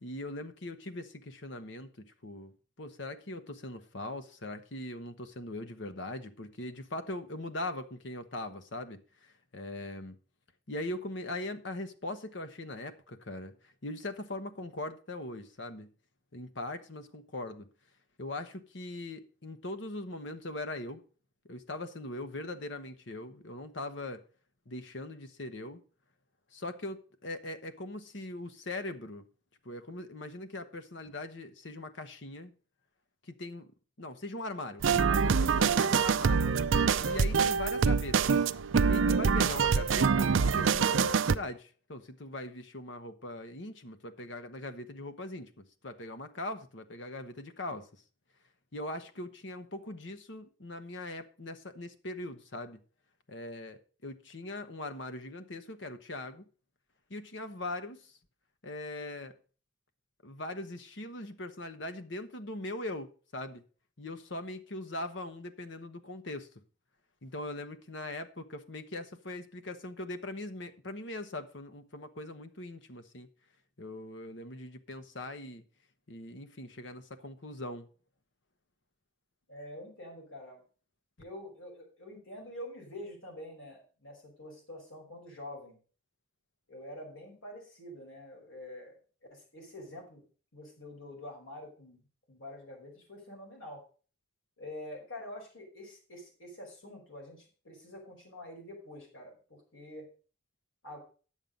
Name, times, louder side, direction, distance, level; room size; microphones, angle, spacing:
voice 1, 0.0-10.2 10.7-15.9 16.3-17.7 18.2-21.0 21.5-24.2 24.7-25.8 26.5-29.3 29.6-32.5 33.3-33.7 34.0-34.8 35.1-36.5 37.0-38.5 38.9-47.9 48.7-52.8 53.3-56.5 57.1-58.1 58.6-59.3 60.2-63.1 63.3-63.6 64.0-66.5 67.2-73.3 73.8-75.6 76.1-77.9, left 2 dB, 65° left, 1.1 m, -41 dB
sound 1, 34.8-41.4, right 5 dB, 70° right, 0.5 m, -25 dB
voice 2, 79.5-80.6 81.2-85.8 86.7-89.0 89.3-90.2 90.5-92.0 92.3-93.8 94.6-100.1 100.8-101.0, left 1 dB, 85° left, 4.9 m, -46 dB
10.0 x 7.5 x 5.2 m
head